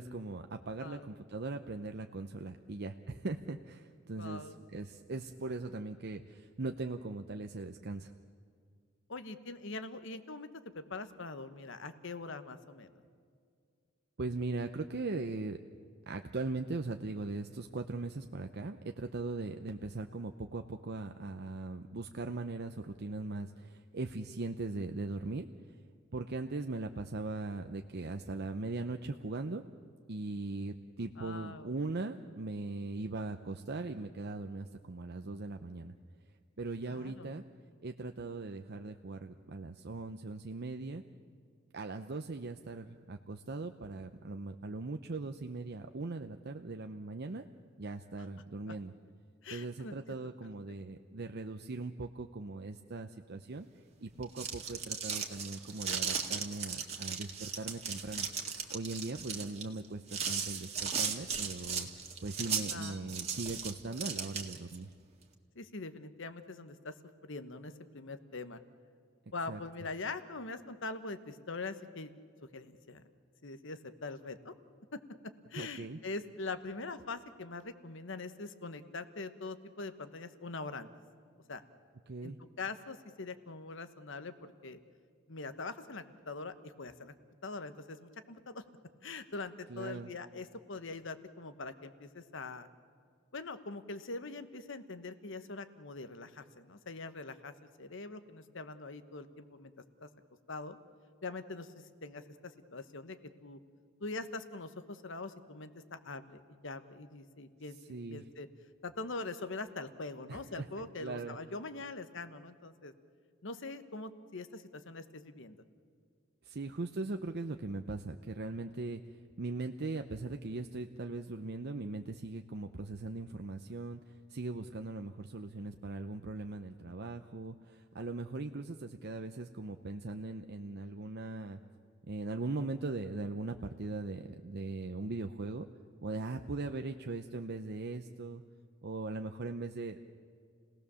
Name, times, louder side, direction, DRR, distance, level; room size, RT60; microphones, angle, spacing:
voice 1, 0.0-8.1 14.2-15.6 16.1-25.5 26.1-29.6 30.1-35.9 36.6-37.4 37.8-41.0 41.7-47.4 47.8-48.9 49.5-53.7 54.0-58.3 58.7-61.9 62.2-64.9 69.5-69.6 75.6-76.0 82.1-82.4 89.7-90.1 107.9-108.2 110.3-110.7 111.0-111.4 116.4-119.0 119.4-131.6 132.1-135.7 136.0-138.4 138.8-140.0, right 3 dB, 55° right, 6 dB, 0.7 m, -40 dB
voice 2, 0.8-1.1 4.1-4.6 9.1-12.9 31.2-31.8 36.9-37.4 48.7-48.8 49.4-50.8 62.7-63.1 65.5-66.9 67.2-68.6 69.3-72.1 72.5-73.0 73.4-74.5 74.9-75.0 75.5-80.9 81.5-81.6 82.2-84.8 85.3-87.1 87.4-88.6 89.0-92.7 93.3-99.7 100.0-100.1 100.5-100.8 101.2-103.6 104.0-108.5 108.8-112.9 113.4-115.6, left 3 dB, 70° left, 11 dB, 1.2 m, -43 dB
sound 1, 54.1-64.8, right 6 dB, 35° right, 1.9 m, -37 dB
29.5 x 18.5 x 7.0 m, 2.1 s
head